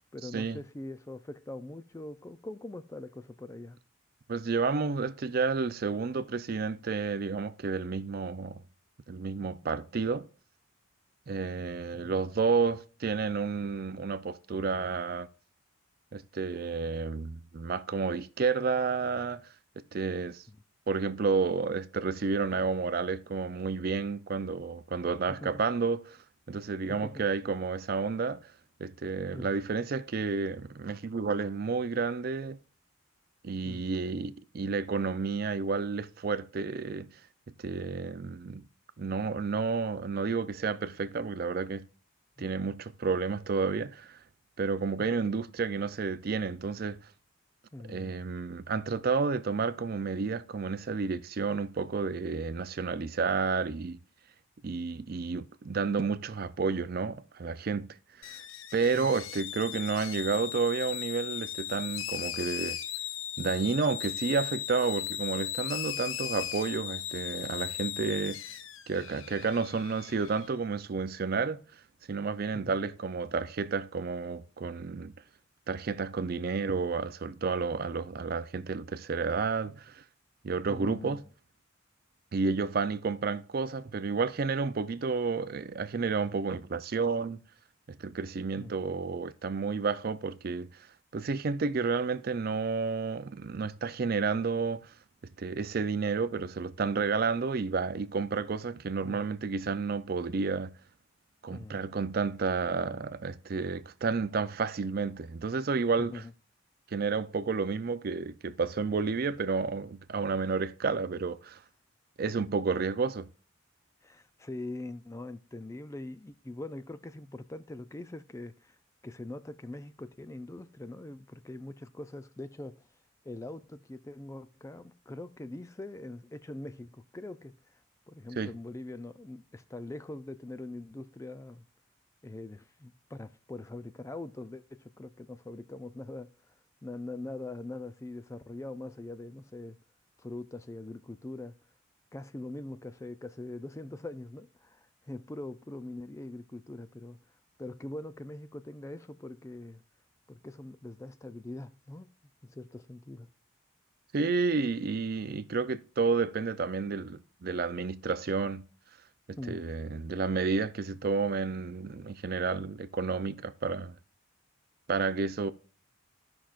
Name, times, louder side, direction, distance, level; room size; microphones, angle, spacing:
voice 1, 0.1-3.8 9.5-9.6 11.9-12.2 20.5-20.6 25.3-25.6 26.9-27.3 29.3-29.6 33.6-33.9 47.7-48.2 58.9-59.1 72.5-72.8 80.7-81.2 88.6-88.7 99.0-99.2 101.5-101.9 106.0-106.3 112.4-112.5 114.0-118.8 119.0-122.8 123.2-127.8 128.1-131.6 132.2-136.5 136.8-139.8 140.2-141.5 142.1-147.2 147.6-149.8 150.3-152.1 152.4-153.3 159.4-159.6, left 2 dB, 15° left, 0.3 m, -43 dB
voice 2, 4.3-8.6 9.1-10.2 11.3-15.3 16.1-19.4 19.9-20.4 20.9-26.2 26.5-28.4 28.8-32.6 33.4-37.1 37.6-38.6 39.0-41.9 42.4-44.2 44.6-47.0 47.9-54.0 54.6-57.9 58.2-58.4 58.7-62.8 63.4-68.4 68.9-71.6 72.1-75.1 75.7-80.0 80.4-81.2 82.3-87.4 87.9-90.7 91.1-94.9 95.4-100.7 101.4-106.2 106.9-111.6 112.2-113.3 128.4-128.5 154.1-158.6 159.3-163.9 164.9-165.5, right 4 dB, 50° right, 0.5 m, -31 dB
sound 1, 58.2-70.5, left 12 dB, 85° left, 0.6 m, -38 dB
15.0 x 5.8 x 2.4 m
head